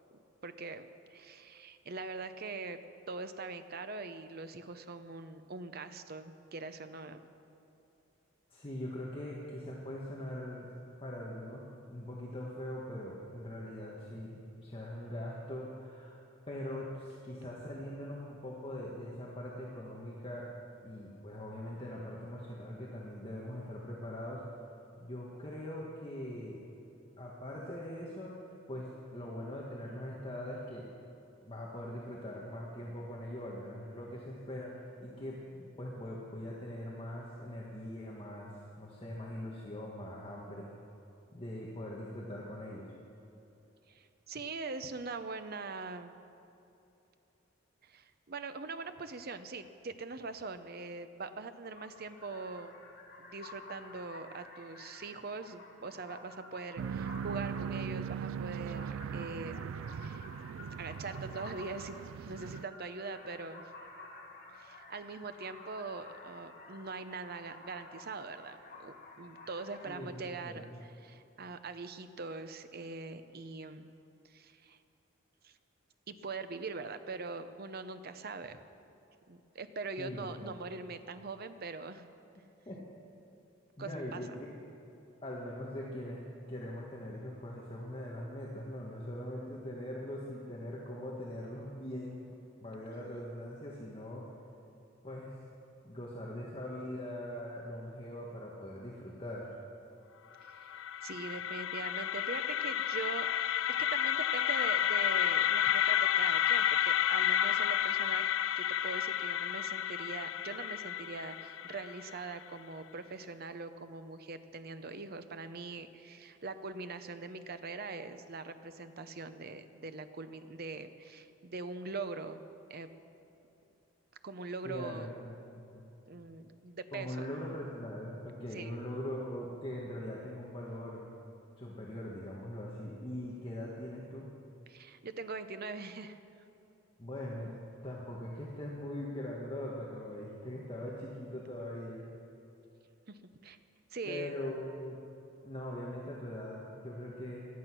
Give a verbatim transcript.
porque la verdad es que todo está bien caro y los hijos son un, un gasto, quieras o no. Sí, yo creo que quizás puede sonar para algunos un poquito feo, pero en realidad sí, o sea, es un gasto, pero quizás saliéndonos un poco de, de esa parte económica y pues obviamente la parte emocional que también debemos estar preparados, yo creo que aparte de eso, pues lo bueno de tenernos a esta edad es que vas a poder disfrutar más tiempo con ellos, al menos es lo que se espera, y que pues voy, voy a tener más energía, más, no sé, más ilusión, más hambre de poder disfrutar con ellos. Sí, es una buena, bueno, es una buena posición, sí, ti- tienes razón. Eh, va- vas a tener más tiempo disfrutando a tus hijos, o sea, va- vas a poder jugar con ellos, vas a poder eh, agacharte todavía si necesitan tu ayuda, pero al mismo tiempo uh, no hay nada ga- garantizado, ¿verdad? U- Todos Sí, esperamos llegar definitivamente. a, a viejitos eh, y, um, y poder vivir, ¿verdad? Pero uno nunca sabe. Espero yo Sí, no, no total. morirme tan joven, pero No, cosas yo creo pasan. que al menos de quienes queremos tener hijos, pues esa es una de las metas, ¿no? No solamente tenerlos y tener cómo tenerlos bien, valga la redundancia, sino pues gozar de esa vida longeva para poder disfrutar. Sí, definitivamente. Fíjate que yo, es que también depende de, de las metas de cada quien, porque al menos en lo personal, yo te puedo decir que yo no me sentiría, yo no me sentiría realizada como profesional o como mujer teniendo hijos. Para mí, la culminación de mi carrera es la representación de, de la culmin- de, de un logro, eh, como un Claro, logro, mm, de como un peso. logro personal, ok, un Sí. logro que en realidad tenga un valor superior, digámoslo así. ¿Y qué edad tienes tú? Yo tengo veintinueve. Bueno, tampoco es que estés muy grandota, como me dijiste que estaba chiquito todavía. Sí. Pero, no, obviamente a tu edad, yo creo que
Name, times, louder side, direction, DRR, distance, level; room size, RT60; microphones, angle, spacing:
voice 1, 0.4-2.8 3.1-7.3 43.9-46.1 47.8-52.8 53.2-59.6 59.9-60.3 60.8-63.6 64.5-73.9 74.2-74.8 75.4-75.5 76.1-78.6 79.3-82.1 83.8-84.2 100.4-108.3 108.5-122.4 122.7-122.9 124.2-125.1 126.1-127.3 128.5-128.7 134.7-136.2 143.1-143.6 143.9-144.3, right 3 dB, 50° right, 10 dB, 0.8 m, -42 dB
voice 2, 8.5-10.7 11.0-16.2 16.5-20.5 20.8-24.4 25.0-26.6 27.2-28.4 28.7-30.9 31.4-40.7 41.3-42.8 69.9-70.8 80.0-80.6 82.6-82.8 83.8-84.5 85.2-86.2 86.5-92.2 92.6-94.2 95.0-95.4 95.8-99.6 124.6-125.8 126.9-131.1 131.6-134.3 137.0-137.5 137.8-142.1 144.1-145.0 145.4-147.5, left 1 dB, 25° left, -4 dB, 1.6 m, -42 dB
sound 1, 51.7-70.1, left 2 dB, 50° left, 2.0 m, -52 dB
sound 2, 56.8-62.6, right 7 dB, 75° right, 0.3 m, -39 dB
sound 3, 100.5-112.4, left 10 dB, 70° left, 0.4 m, -31 dB
18.0 x 12.0 x 6.1 m, 2.9 s
head